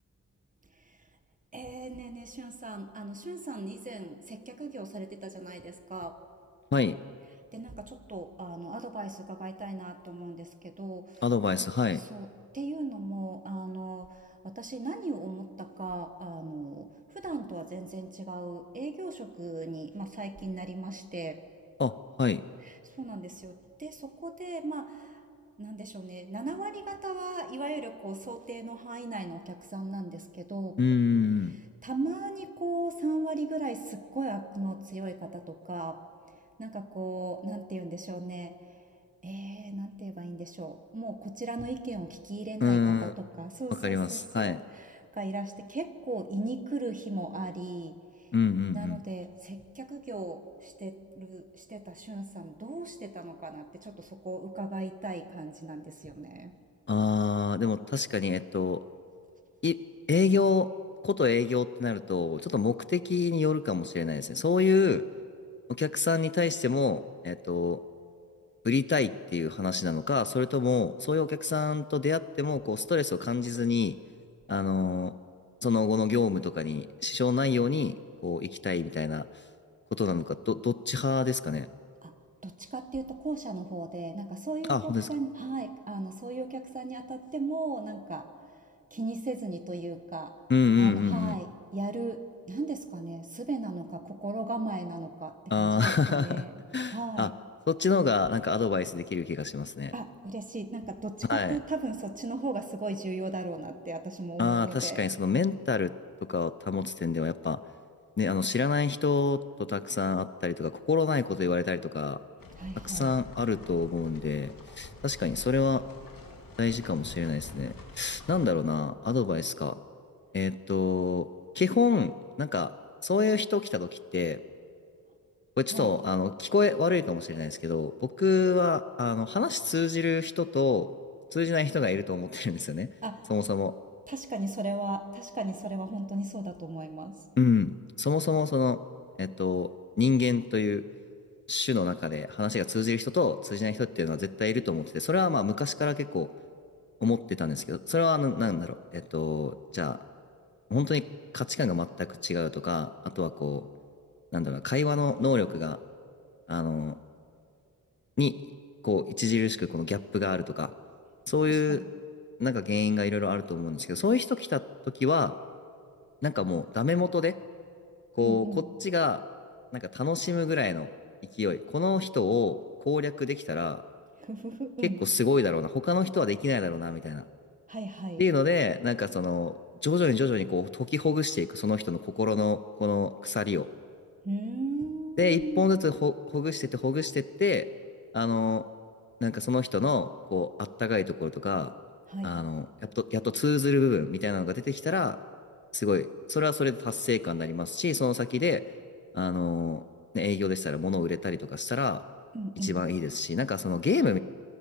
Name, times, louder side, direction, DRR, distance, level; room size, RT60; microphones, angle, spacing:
voice 1, 1.5-6.2 7.5-11.2 11.9-12.3 12.5-21.4 22.6-25.2 25.6-30.8 31.8-36.0 36.6-38.5 39.2-47.9 48.7-56.5 82.0-82.1 82.4-88.3 88.9-90.3 90.8-96.6 96.9-97.3 99.9-105.1 112.6-113.1 125.7-125.9 133.0-133.2 134.1-137.2 161.5-161.9 168.2-168.7 174.2-175.0 177.7-178.2 184.2-185.7 192.1-192.4 202.3-202.8, right 2 dB, 20° right, 8 dB, 1.5 m, -37 dB
voice 2, 11.2-12.0 21.8-21.9 22.2-22.4 30.8-31.6 42.6-43.1 43.8-44.6 48.3-49.0 56.9-58.8 59.6-59.8 60.1-60.7 61.0-65.0 65.7-67.8 68.6-73.9 74.5-75.1 75.6-77.9 78.2-79.3 79.9-81.7 84.7-85.1 90.5-91.4 95.5-96.4 96.7-97.3 97.7-99.9 101.3-101.6 104.4-105.9 106.3-107.6 108.2-112.2 112.8-115.8 116.6-119.8 120.3-121.3 121.5-122.1 122.4-122.7 123.0-124.4 125.6-130.9 131.3-132.9 133.3-133.7 137.4-138.8 139.2-139.7 140.0-140.8 141.5-146.3 147.0-150.0 150.7-151.0 151.3-153.7 154.3-155.8 156.5-157.0 158.2-158.3 158.8-160.7 161.3-161.8 162.4-164.6 165.0-165.3 166.2-167.4 168.1-168.5 168.8-169.2 169.7-170.9 171.4-172.6 172.9-173.8 175.0-177.2 178.2-183.7 185.2-187.6 188.1-188.6 189.2-191.7 192.2-195.2 195.7-198.6 199.1-199.8 200.1-202.0 202.6-204.2, left 5 dB, 30° left, 15 dB, 0.6 m, -27 dB
Horses heading to start, 112.4-118.5, left 3 dB, 70° left, 3.4 m, -47 dB
27.0 x 25.0 x 6.9 m, 2.5 s
wide cardioid pair, 160°, 36 cm